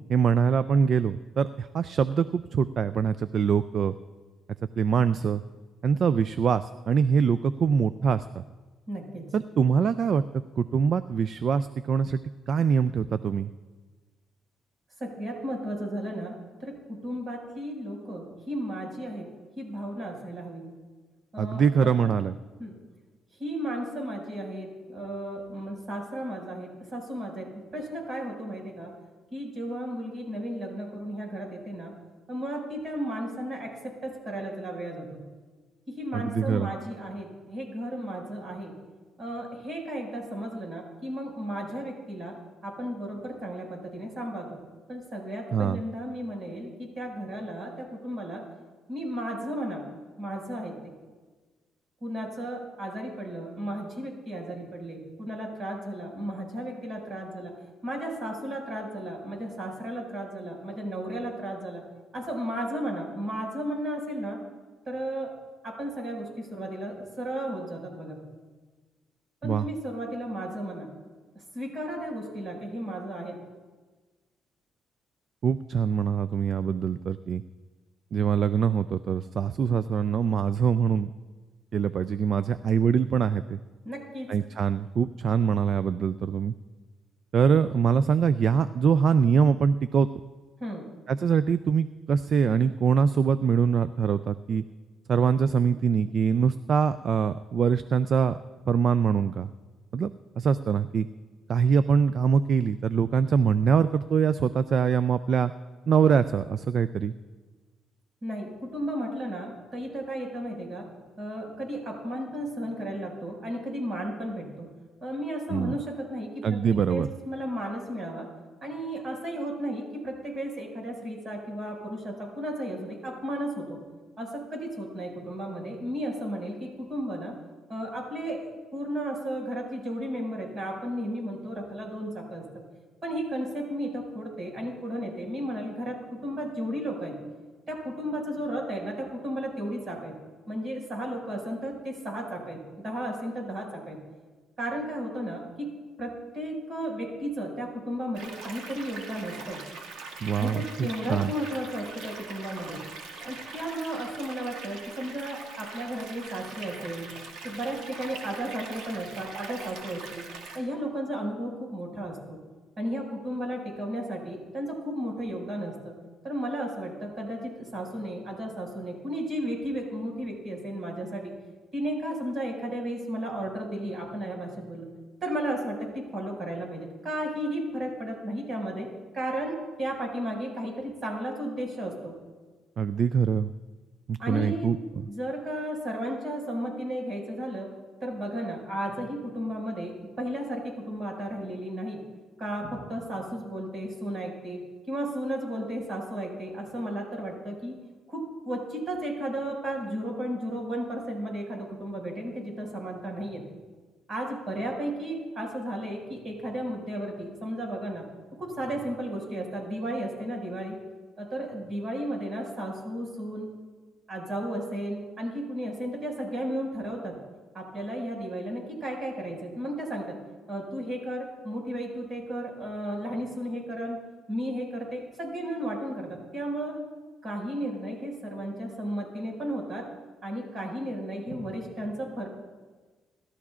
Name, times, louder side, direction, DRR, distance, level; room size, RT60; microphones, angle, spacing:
voice 1, 0.1-3.9 4.8-5.4 5.8-8.4 9.3-10.2 10.6-13.5 21.4-22.4 36.1-36.7 45.5-45.8 69.4-69.7 75.4-77.4 78.1-81.1 81.7-83.6 84.3-86.5 87.3-90.1 91.1-94.6 95.1-98.4 98.7-99.5 99.9-101.1 101.5-105.5 105.9-107.1 115.5-115.7 116.4-117.1 150.2-151.3 182.8-183.5 184.1-185.1, right 6 dB, 55° right, 13 dB, 0.3 m, -24 dB
voice 2, 8.9-9.3 15.0-19.3 19.6-20.7 21.3-22.2 22.6-22.8 23.4-28.9 29.3-31.9 32.3-35.2 35.9-38.7 39.2-42.3 42.6-44.6 44.9-48.4 48.9-49.8 50.2-50.9 52.0-57.5 57.8-61.8 62.1-64.4 64.9-65.3 65.6-68.2 69.4-70.9 71.5-73.4 83.8-84.3 90.6-90.9 108.2-110.9 111.2-114.7 115.0-116.6 116.9-118.3 118.6-123.8 124.2-127.3 127.7-132.5 133.0-137.1 137.7-140.2 140.5-144.0 144.6-145.7 146.0-149.6 150.4-152.8 153.2-157.1 157.4-160.2 160.5-162.4 162.8-166.0 166.2-171.3 171.7-174.9 175.2-178.9 179.1-182.2 184.2-184.7 185.0-187.7 188.0-192.0 192.4-194.6 194.9-197.7 198.1-203.4 204.1-208.1 208.4-210.8 211.2-213.5 214.1-217.2 217.5-220.2 220.5-224.0 224.3-226.8 227.2-229.8 230.2-232.3, right 1 dB, 40° right, 0 dB, 5.7 m, -34 dB
sound 1, 148.1-160.6, right 4 dB, 85° right, 2.1 m, -42 dB
27.5 x 13.0 x 2.5 m, 1.3 s
cardioid pair, 90°, 0 cm